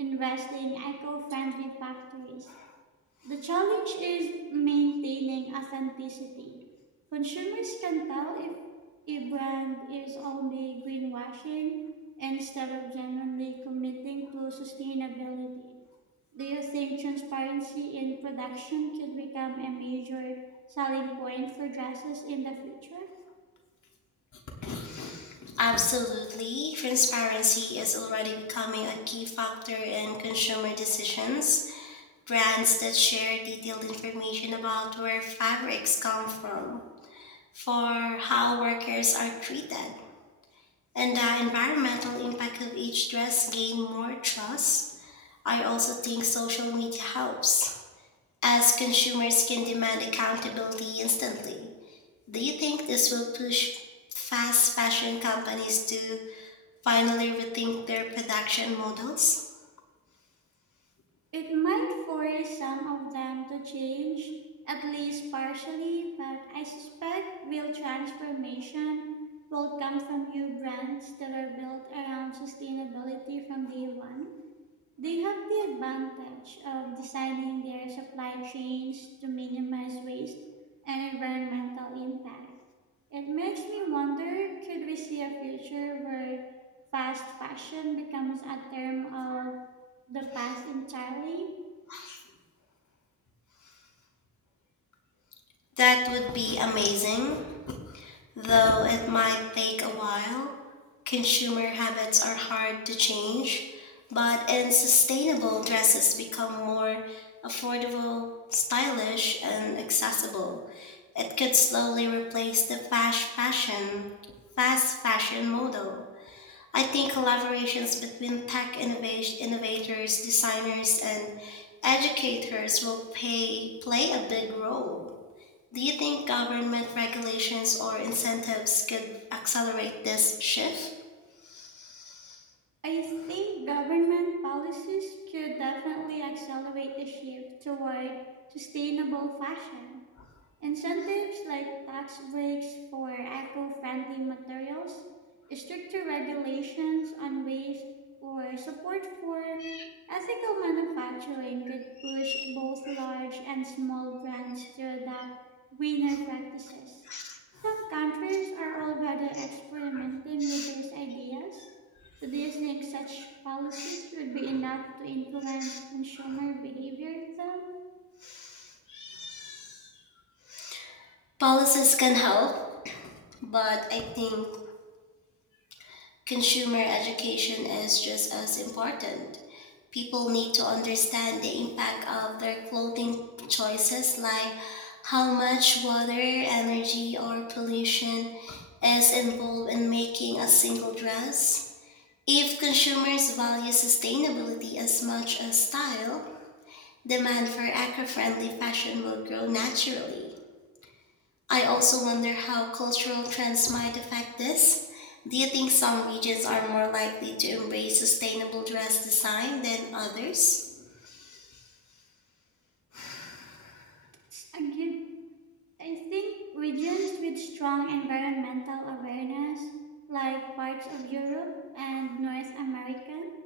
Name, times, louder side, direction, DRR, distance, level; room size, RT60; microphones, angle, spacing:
voice 1, 0.0-2.5 3.2-6.6 7.1-8.5 9.1-11.7 12.2-15.7 16.3-20.3 20.8-23.1 61.3-64.3 64.7-69.0 69.5-74.3 75.0-80.3 80.8-82.5 83.1-86.4 86.9-89.5 90.1-91.5 132.8-138.1 138.5-140.0 140.6-145.0 145.5-147.8 148.2-149.6 150.1-155.3 155.7-157.0 157.6-161.6 162.2-167.6 214.3-215.0 215.8-219.7 220.1-221.5 221.7-223.2, right 5 dB, 60° right, 0 dB, 3.5 m, -33 dB
voice 2, 24.6-36.8 37.1-39.9 40.9-47.8 48.4-51.7 52.3-53.7 54.1-56.5 56.8-59.4 90.4-90.5 91.9-92.2 95.8-100.5 101.1-114.1 114.6-125.1 125.7-130.9 131.4-132.4 149.5-149.8 152.0-152.5 152.9-153.0 154.6-154.7 157.1-157.4 158.7-158.8 159.9-160.0 160.4-160.7 163.7-164.0 165.6-165.8 168.2-169.9 170.5-171.1 171.4-173.1 173.4-174.5 175.8-179.2 179.5-191.6 192.3-196.4 196.7-200.3 201.5-210.6 211.0-211.6 212.9-213.9, left 4 dB, 55° left, 1 dB, 3.1 m, -28 dB
23.5 x 9.9 x 3.7 m, 1.4 s
supercardioid pair, 65°, 35 cm